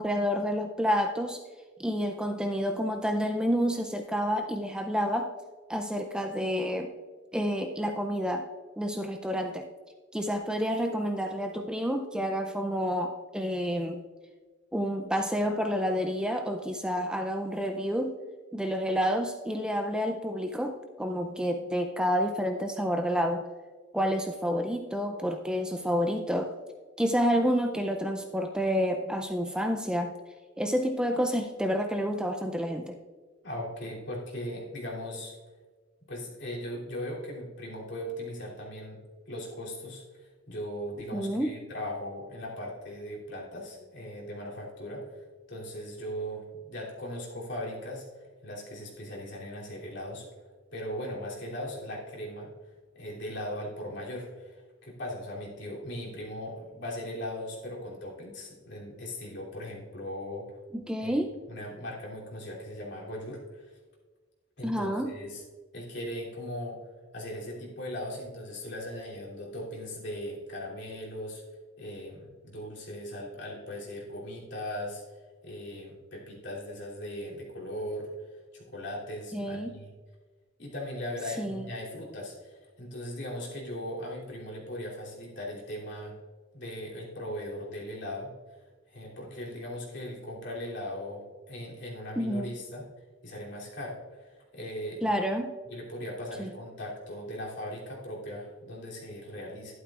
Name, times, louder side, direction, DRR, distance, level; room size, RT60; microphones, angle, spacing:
voice 1, 0.0-1.4 1.8-5.3 5.7-6.9 7.3-8.5 8.8-9.7 10.1-14.0 14.7-18.1 18.5-23.4 23.9-26.5 27.0-30.1 30.6-33.0 41.1-41.5 60.9-61.3 64.6-65.1 79.3-79.8 81.4-81.6 92.2-92.5 95.0-95.5 96.4-96.5, equal, 5° right, 5 dB, 0.4 m, -29 dB
voice 2, 33.4-35.3 36.1-39.0 39.3-45.2 45.5-50.3 50.7-52.5 52.9-60.6 61.0-61.1 61.5-63.8 64.6-65.4 65.7-66.8 67.1-71.4 71.8-78.1 78.5-79.9 80.6-86.1 86.5-88.3 88.9-92.9 93.2-95.0 95.7-99.7, left 1 dB, 65° left, -4 dB, 3.0 m, -39 dB
11.5 x 11.5 x 2.4 m, 1.4 s
head